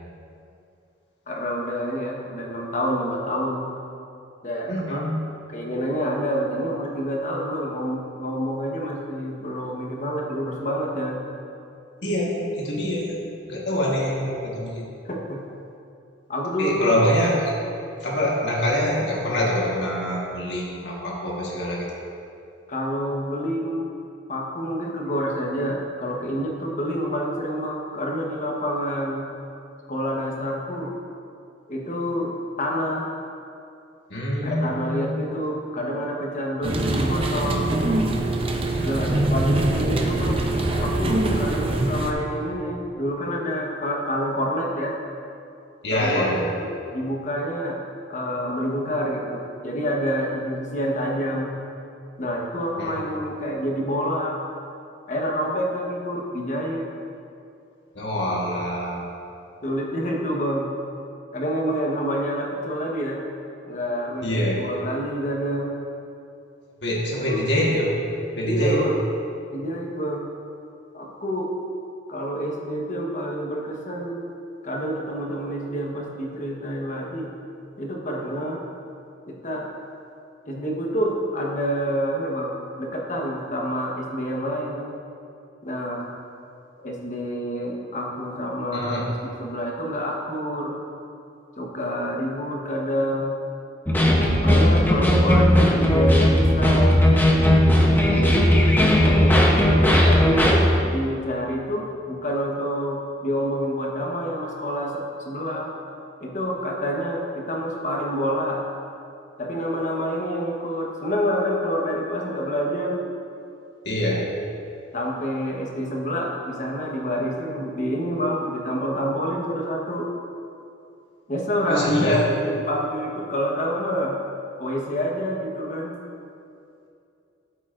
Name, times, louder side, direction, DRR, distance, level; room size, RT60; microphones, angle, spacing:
voice 1, 1.3-3.7 4.4-5.0 5.5-11.2 15.0-15.4 16.3-17.0 22.7-23.9 24.3-29.3 29.9-30.9 31.7-33.1 34.4-37.7 38.8-40.4 40.8-45.0 45.9-47.8 48.1-51.5 52.2-54.4 55.1-56.9 59.6-60.7 61.3-63.2 63.6-65.8 67.2-67.4 68.4-68.9 69.5-70.3 70.9-71.5 72.1-74.3 74.6-77.3 77.8-78.6 79.3-79.7 80.5-84.9 85.6-86.1 86.8-90.8 91.6-93.3 94.4-97.0 98.1-99.5 99.9-105.7 106.2-108.6 109.4-113.0 114.9-120.1 121.3-124.2 124.6-126.0, equal, 45° left, -1 dB, 1.2 m, -27 dB
voice 2, 4.7-5.2 12.0-13.2 13.4-14.9 16.6-17.5 18.0-21.9 34.1-35.1 45.8-46.5 52.8-52.9 57.9-59.0 64.2-64.5 66.8-67.9 68.3-68.8 88.7-89.0 113.8-114.2 121.7-122.2, equal, 70° left, -4 dB, 1.5 m, -24 dB
sound 1, 36.6-42.1, right 1 dB, 30° right, 0.7 m, -23 dB
sound 2, 93.9-100.5, left 1 dB, 10° left, 0.8 m, -17 dB
12.0 x 8.0 x 2.6 m, 2.5 s
head